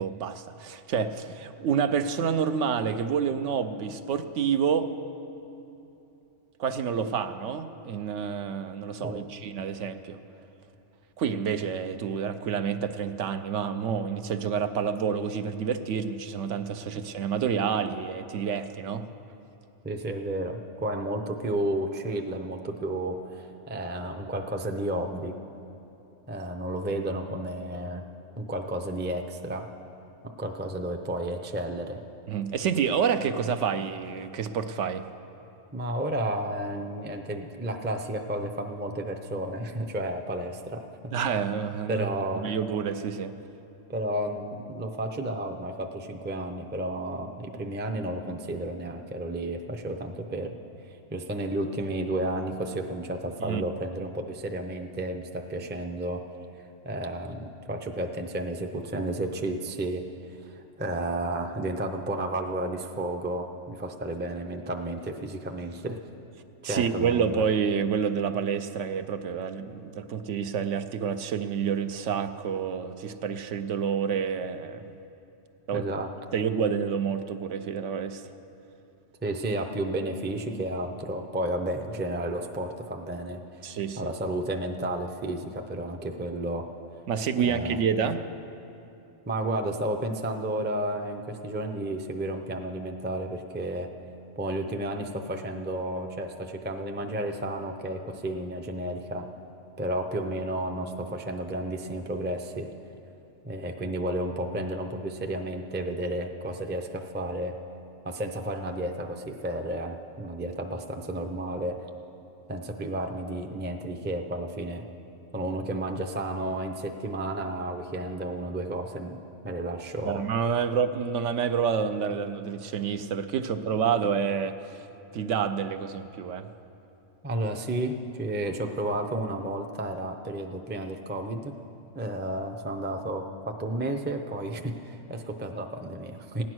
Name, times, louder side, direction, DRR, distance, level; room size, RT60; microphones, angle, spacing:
voice 1, 0.0-4.9 6.6-10.2 11.2-19.0 32.3-35.0 41.1-42.1 42.3-43.3 53.4-53.6 66.6-74.9 75.7-75.8 76.3-78.3 83.6-84.1 87.1-88.2 120.0-124.9 125.1-126.5, right 7 dB, 75° right, 9 dB, 0.9 m, -28 dB
voice 2, 19.8-25.4 26.3-28.0 28.4-29.7 30.2-32.0 35.7-41.1 41.9-42.5 43.9-50.5 51.1-56.2 56.8-60.0 60.3-66.0 66.6-67.5 75.7-76.1 79.2-83.7 84.0-86.7 87.4-87.8 89.3-93.9 94.4-99.3 99.8-102.7 103.4-107.5 108.0-111.9 112.5-114.8 115.3-119.2 119.4-120.2 127.2-131.5 131.9-136.4, right 1 dB, 15° right, 4 dB, 0.4 m, -32 dB
16.0 x 9.7 x 6.2 m, 2.9 s
omnidirectional pair, 1.3 m